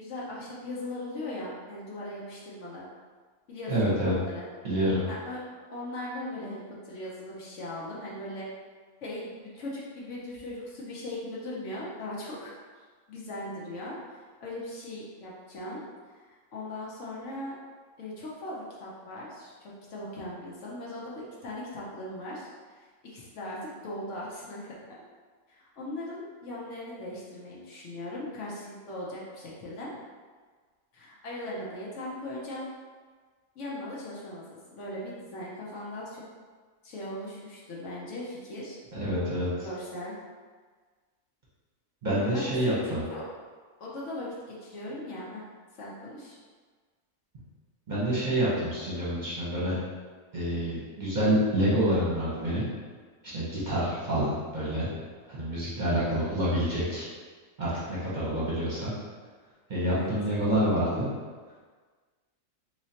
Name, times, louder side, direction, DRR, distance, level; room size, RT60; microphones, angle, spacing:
voice 1, 0.0-2.8 3.5-4.5 5.1-5.4 5.7-8.5 9.0-12.5 13.1-15.8 16.2-17.5 18.0-24.7 25.5-29.9 30.9-32.7 33.6-34.4 34.7-36.2 36.8-38.8 39.6-40.2 42.1-43.3 43.8-45.4 45.7-46.4 59.9-60.1, left 1 dB, 65° left, -5 dB, 1.1 m, -39 dB
voice 2, 3.7-4.1 4.6-5.0 38.9-39.5 42.0-43.0 47.9-49.8 50.3-52.7 53.2-54.9 55.3-57.1 57.6-58.9 59.7-61.1, equal, 35° right, -9 dB, 1.0 m, -27 dB
3.7 x 3.1 x 2.8 m, 1.5 s
omnidirectional pair, 1.4 m